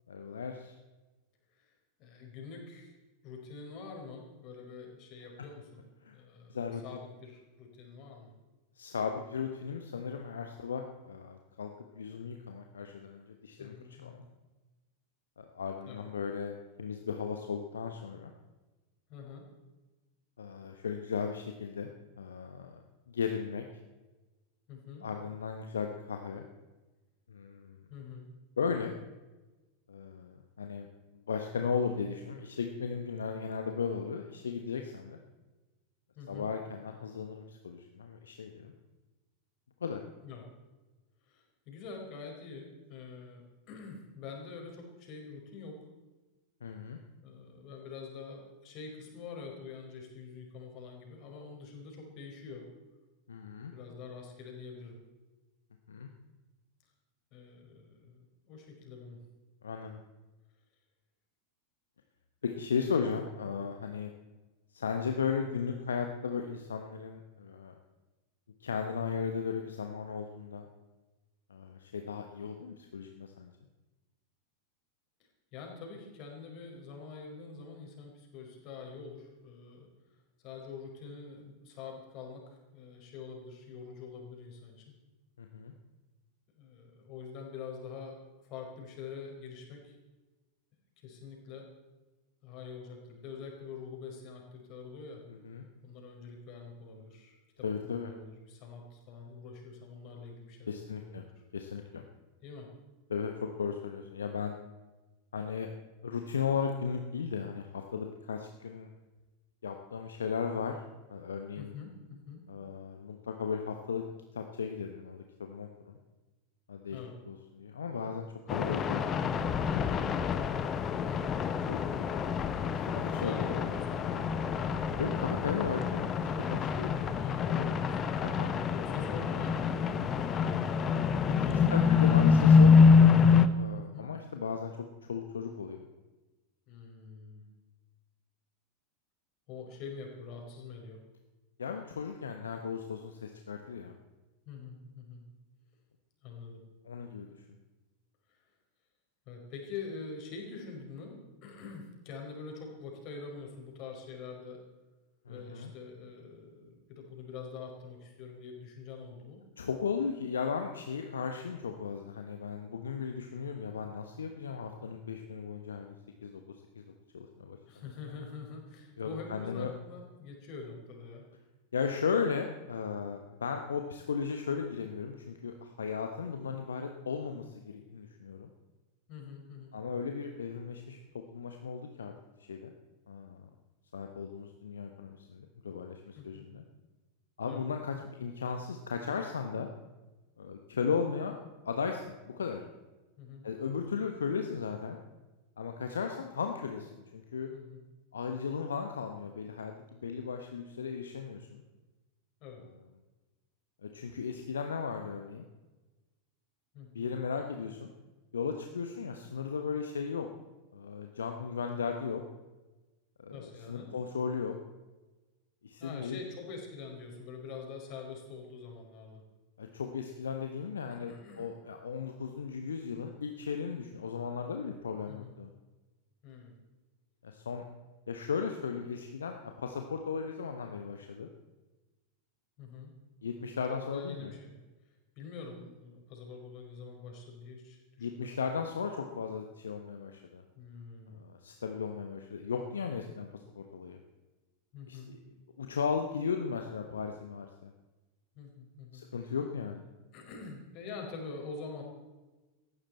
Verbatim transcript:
Ömer. Ee, günlük rutinin var mı? Böyle bir şey yapıyor musun? Ee, Sen sabit bir rutinin var mı? Sabit bir rutinim sanırım her sabah, aaa, kalkıp yüzümü yıkamak, her şeyden önce Hı dişlerimi hı. fırçalamak. Eee, Evet. ardından böyle temiz bir hava soğuduktan sonra, Hı hı. aaa, şöyle güzel bir şekilde, aaa, gerinmek, Hı hı. ardından güzel bir kahve. Imm, Hı hı. böyle. Eee, hani, başka ne olur diye düşünüyorum. İşe gitmediğim günler genelde böyle oluyor. İşe gideceksem de Hı hı. sabah erkenden hazırlanırım psikolojikman ve işe giderim. Bu kadar. Evet. E, güzel, gayet iyi. Eee, bende öyle çok şey bir rutin yok. Hı hı. Eee, ben biraz daha şey kısmı var, evet, uyanınca, işte, yüzü yıkama falan gibi ama onun dışında çok değişiyor. Hı hı. Biraz daha rastgele diyebilirim. Hı hı. Eee, o şekilde benim. Anladım. Peki şeyi soracağım, aaa, hani, sence böyle günlük hayatta böyle insanların, eee, kendine ayırdığı böyle bir zaman olduğunda, aaa, şey daha iyi olur mu psikolojikman sence? Yani, tabii ki kendine bir zaman ayırdığın zaman insanın psikolojisi daha iyi olur. Eee, sadece o rutinin sabit kalmak, eee, şey olabilir, yorucu olabilir insan için. Hı hı. Eee, o yüzden biraz daha farklı bir şeylere girişmek kesinlikle daha iyi olacaktır. Bir de özellikle böyle ruhu besleyen aktiviteler oluyor ya, Hı hı. onlara öncelik vermek olabilir, kitap Tabii, okumak tabii. olabilir, bir sanat falan uğraşıyorsan onlarla ilgili bir şeyler yapmak Kesinlikle, olabilir. kesinlikle. Değil mi? Evet, çok doğru söylüyorsun. Ya, ben, hani, rutin olarak günlük değil de, hani, haftada birkaç gün yaptığım şeyler var. Eee, Hı örneğin, hı. Hı hı. aaa, mutlaka böyle haftalık bir kitapçıya giderim. Orada kitabımı okurum, aaa, Evet. değişiklik olsun diye ama bazen çok Güzel yapıyorsun. Değil mi? Evet. Eee, ses olmuyor mu? Şu an yok, hani, ses olmuyor. Hı Aaa, hı. ama, işte, bazen çok çoluk çocuk oluyor. Hımm. O şey mi yapıyor, rahatsız mı ediyor? Ya, bir çocuk, yani, nerede olursa olsun ses çıkartır ya. Hı hı. Hı hı. Anladım. Onun gibi düşün. Evet, peki, eee, şeyi düşündün mü? Kendine böyle çok vakit ayıramıyorsun bu tarz şeylerde Hı ve, hı. işte, eee, bir de bunu biraz daha arttırmak istiyorum diye bir düşüncen oldu mu? Çok oluyor ki. Ya, ben şeye karşıyım çok fazla, hani, ben bugün bile düşünüyorum, ya, ben nasıl yapacağım haftanın beş günü boyunca, hani, sekiz dokuz sekiz dokuz çalışmaya başlayacağım. O Yok, hepimizin kendimi aklından geçiyor bir noktada ya. Ya, şöyle, eee, ben o psikolojiye şöyle giremiyorum çünkü hayatın bundan ibaret olmaması gerektiğini düşünüyorum. Hı hı. Hı hı. Ama öyle bir evrimleşmiş bir toplumlaşma oldu ki artık şeyde, aaa, sahip olduğumuz dünya ekonomisinde, globalleşme Hı hı. sürecinde. Abi, Evet. bundan kaçmak imkânsız. Kaçarsan da, eee, köle olmaya adaysın. Bu kadar. Hı hı. Eee, öbür türlü kölesin zaten ama kaçarsan tam kölesin. Çünkü Hı hı. ayrıcalığın falan kalmıyor. Belli hayattaki belli başlı lükslere erişemiyorsun. Evet. Eee, çünkü eskiden ne vardı örneğin? Hı Bir hı. yeri merak ediyorsun, yola çıkıyorsun ya, sınırda böyle şey yok, eee, can güven derdi yok, eee, Nasıl sınır yani? kontrolü yok. Ha, İstediğin yere şey, çok eskiden diyorsun, böyle biraz daha serbest olduğu zamanlarda. Ya, çok eskiden dediğim de, hani, o ya, on dokuzuncu yüzyılın ilk çeyreğini düşün. O zamanlarda da bir Hı problem hı. yoktu. Hımm. Ya, son ya, şöyle söyleyeyim, eskiden a pasaport olayı ne zamandan beri başladı? Hı hı. yetmişlerden Çok daha sonra değil yeni bir mi? şey. Bilmiyorum, ııı, pasaport olayı ne zaman başladı diye hiç düşünmedim. yetmişlerden sonra çok fazla şey olmaya başladı, Hımm. aaa, stabil olmaya başladı. Yoktu yani eskiden pasaport olayı. Hı hı. İşte, uçağı alıp gidiyordun mesela Paris'e Maris'e. Hı hı. Hı hı. Sıkıntı yoktu yani. E, yani tabii o zaman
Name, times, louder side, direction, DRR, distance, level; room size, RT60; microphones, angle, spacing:
voice 1, 0.1-0.8 6.0-6.2 6.5-7.0 8.8-11.7 11.9-13.7 14.0-14.2 15.4-18.3 20.4-21.9 22.2-23.6 25.0-26.4 27.3-27.8 28.6-28.9 29.9-30.9 31.3-35.2 36.3-38.7 39.8-40.0 46.6-47.0 53.3-53.7 55.9-56.1 59.6-60.0 62.4-64.1 64.7-67.7 68.6-70.7 71.5-73.5 85.4-85.7 95.4-95.6 97.6-98.1 100.7-101.2 101.5-102.0 103.1-104.5 105.3-105.7 106.0-108.9 109.6-110.8 111.1-111.7 112.5-114.0 114.3-116.0 116.7-117.0 117.3-120.3 121.7-122.3 122.7-123.3 125.0-127.0 128.2-128.5 131.4-133.0 133.6-135.9 141.6-143.9 146.8-147.3 155.3-155.7 159.6-165.9 166.2-166.4 166.7-166.8 167.1-167.6 169.0-169.7 171.7-178.5 179.7-182.1 182.4-182.7 183.1-183.5 183.9-186.6 187.4-189.7 190.4-191.4 191.6-192.6 193.4-195.0 195.6-197.5 198.1-199.7 200.0-201.6 202.6-202.7 203.8-205.4 206.9-207.9 208.3-210.3 210.7-212.2 213.2-214.5 215.6-216.2 219.6-225.5 227.2-227.6 228.1-231.3 233.2-234.3 238.0-240.4 241.1-244.0 244.9-245.2 245.6-247.7 248.9-249.8, left 6 dB, 70° left, 5 dB, 1.1 m, -36 dB
voice 2, 2.0-2.9 3.2-5.8 6.1-8.3 13.6-14.2 15.9-16.0 19.1-19.4 24.7-25.1 27.9-28.2 36.1-36.5 40.2-40.4 41.3-45.8 47.2-52.7 53.7-55.0 57.3-59.2 62.9-63.1 75.5-79.9 80.4-84.9 86.6-88.2 88.4-90.0 91.0-91.7 92.4-95.2 95.8-101.3 102.4-102.7 111.5-112.4 116.9-117.1 120.9-121.2 123.1-124.3 127.1-128.0 128.7-131.1 131.6-131.9 133.7-134.1 136.7-137.4 139.5-141.0 144.4-145.2 146.2-146.6 149.3-154.6 155.3-159.4 167.7-171.2 179.1-179.7 186.1-186.5 187.4-187.7 193.2-193.5 197.5-197.8 202.4-202.6 206.7-207.1 213.3-213.9 215.8-219.2 221.1-221.5 225.1-225.3 226.2-226.6 232.6-232.9 233.7-234.5 235.2-238.5 240.6-241.2 244.7-245.1 248.3-249.3 250.1-251.8, left 5 dB, 45° left, 1 dB, 4.7 m, -45 dB
sound 1, 118.5-133.5, left 6 dB, 25° left, 1.1 m, -25 dB
18.0 x 14.5 x 4.4 m, 1.1 s
figure-of-eight pair, 90°, 0 cm